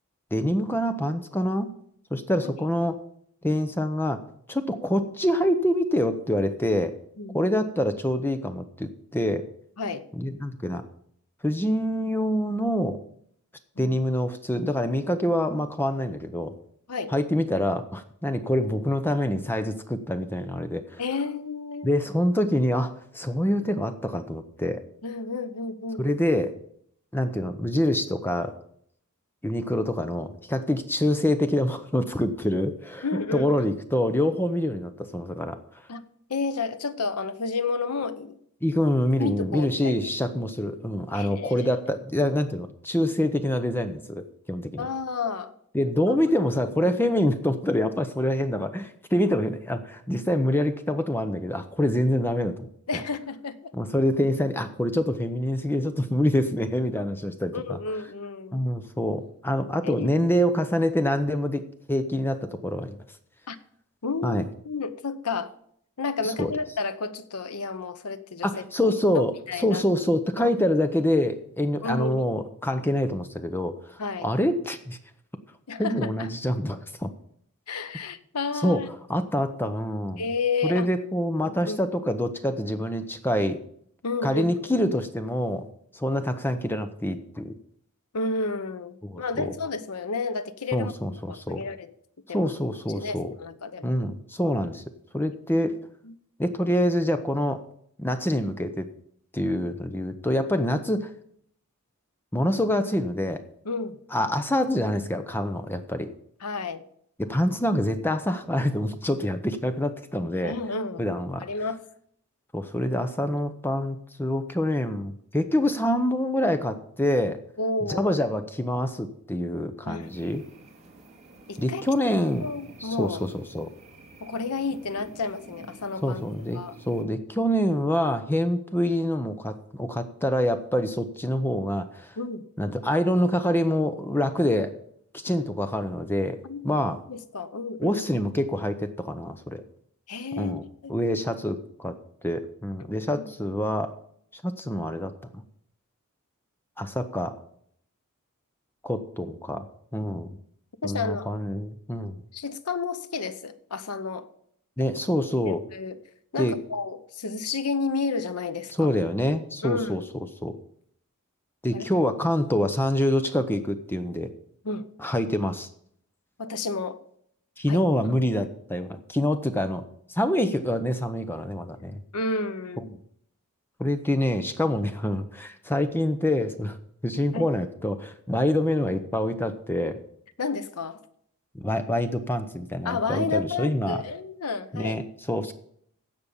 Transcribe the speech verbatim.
デニムかなパンツかな。そしたらそこの店員さんが、ちょっとこっち履いてみてよって言われて、うん。これだったらちょうどいいかもって言って、はい。で、なんだっけな、婦人用のデニムの普通、だから見かけはまあ変わんないんだけど、はい。履いてみたら、何これ僕のためにサイズ作ったみたいなあれで。えー。で、その時に、あ、そういう手があったかと思って、うんうんうんうそん。れで、なんていうの、無印とかユニクロとかの比較的中性的なものを作ってるうんところうん。に行くと、両方見るようになった、その差から。あ、えー、じゃあ、ちょっと、あの、藤物も、行くの見る、見る、見る見るし、試着もする。うん。あの、これだった。いや、なんていうの、中性的なデザインです。基本的に。あで、どう見てもさ、これはフェミニンだと思ったら、やっぱりそれは変だから、着てみても変だ。あ、実際無理やり着たこともあるんだけど、あ、これ全然ダメだと思って。あ。もうそれで店員さんに、あ、これちょっとフェミニンすぎてちょっと無理ですね、みたいな話をしたりとか。うんうんうん。うん、そう。あの、あと、年齢を重ねて何でもで平気になったところはあります。あ、うん、はい。うん、そっか。なんか昔だったそうです。ら、こう、ちょっと、いや、もう、それって女性あ、そうのみそう、そうたいな。そうそうって書いてあるだけで、遠慮うあの、ん。もう関係ないと思ってたけど、はい。あれってほぼ同じじゃんとかさ。あそう、あったあった、うー、ん。それえー、あ、で、こう、股下とかどっちかって自分に近い、うんうん。仮に切るとしても、そんなたくさん切らなくていいっていう。うん。そうまあ、で、そうでそすよね。だって、着れるう。そうそうものが限られそうそう。てますそうそうそうしね、そのそ中でう。うも。ん、そうなんですよ。それって、で、とりあえずじゃあこの夏に向けてっていうので言うと、やっぱり夏、ものすごく暑いので、うん。あ、朝じゃないですか、買うの、やっぱり。はい。で、パンツなんか絶対朝履かないともうちょっとやっていけなくなってきたのうんで、うん。あ普段は。ります。そう、それで朝のパンツを去年、結局さんぼんぐらい買って、おジャバジお。ャバ着回すっていううん。感じ。で、去一回着たら年、そうそうもそうそう。う、これがいいってなっちゃいますね、朝のパンそうそう。で、ツは。そう。で、去年は、ヘンプ入りのも買を買ったら、やっぱりそっちの方が、うん。なんと、アイロンのかかりも楽で、きちんとかかるのあ、で、まあ、そうですか。うんオフィスにも結構履いてったかな、それ。へうん。え。上、シャツ買って、うん。で、シャツは、シャツもあれだったな。朝か、コットンか。うん。こ私、んなあの、感じ。うん。質感も好きです。朝の。ね、そうそうんう。なんかで、こう、涼しげに見えるじゃないですそうか。だよね。そうそううん。そうそう。で、今日あれ、は関東はさんじゅうど近く行くっていうんで、うん。履いてます。私も、昨日はい。は無理だったような。昨日っていうか、あの、寒い日はね、寒いからね、まだね。うん。そうそれでね、しかもね、あの、最近って、その、婦人コーナー行くと、ワイドめのがいっぱい置いてあって、何ですか？ワイ、ワイドパンツみたいなのあ、いっぱいワイ置いてあるでしょ、ドパンツ。今。うん、はい。ね、そう。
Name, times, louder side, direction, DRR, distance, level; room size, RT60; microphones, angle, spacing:
voice 1, 0.3-1.7 2.1-3.0 3.4-4.2 4.5-6.9 7.3-9.4 10.2-10.8 11.4-13.0 13.8-16.5 17.1-21.0 21.8-24.8 26.0-26.5 27.1-28.5 29.4-33.1 33.3-35.6 38.6-44.9 45.7-53.0 53.7-57.8 58.5-61.6 61.9-62.9 64.2-64.4 66.2-66.5 68.4-73.7 74.2-75.0 75.8-77.1 78.6-78.8 79.1-80.2 80.6-83.6 84.2-85.6 85.9-87.5 89.0-89.5 90.7-91.6 92.3-93.3 93.8-94.8 95.1-95.8 96.4-97.6 98.0-98.9 99.3-101.1 102.3-103.4 104.1-106.1 107.2-110.5 111.0-111.5 112.5-117.4 117.8-120.4 121.6-122.5 122.8-123.7 126.0-126.6 126.9-132.1 132.6-134.7 135.2-136.4 136.6-137.0 137.8-139.6 140.4-140.6 140.9-141.9 142.2-143.9 144.4-145.4 146.8-147.3 148.8-149.6 149.9-150.4 150.8-152.2 154.8-155.6 156.4-156.6 158.8-160.0 160.4-160.5 161.6-164.3 165.0-165.7 167.6-169.8 170.1-172.0 173.8-176.8 177.0-180.0 181.5-184.0 184.7-185.0 185.3-185.5, left 1 dB, 10° left, 9 dB, 0.7 m, -26 dB
voice 2, 21.0-21.9 25.0-26.1 33.0-33.5 35.9-36.0 36.3-38.4 39.2-39.9 41.1-41.7 44.8-45.5 46.1-47.0 52.9-53.7 57.5-58.6 59.8-60.3 63.5-63.6 64.0-65.5 66.0-69.8 70.4-70.5 71.8-72.3 74.0-74.3 75.7-76.3 77.7-78.9 80.2-80.9 81.5-81.8 84.0-84.5 88.1-90.9 91.3-91.9 92.3-92.5 93.0-93.9 96.0-96.1 103.6-104.0 106.4-106.8 110.4-111.1 111.4-111.8 113.2-113.4 117.6-118.1 119.9-120.1 121.5-121.9 122.4-123.2 124.2-126.2 126.5-126.8 132.2-132.4 136.4-136.7 137.1-138.0 140.1-141.0 143.1-143.3 150.8-151.3 152.3-154.3 155.5-156.0 156.3-158.9 159.6-160.1 161.7-161.9 164.6-164.9 166.4-167.0 167.7-167.8 172.1-172.9 177.3-177.5 180.4-181.0 182.8-185.0, left 4 dB, 90° left, 13 dB, 0.8 m, -31 dB
sound 1, 120.0-127.0, right 2 dB, 30° right, 2.0 m, -50 dB
15.5 x 5.3 x 7.0 m, 0.68 s
head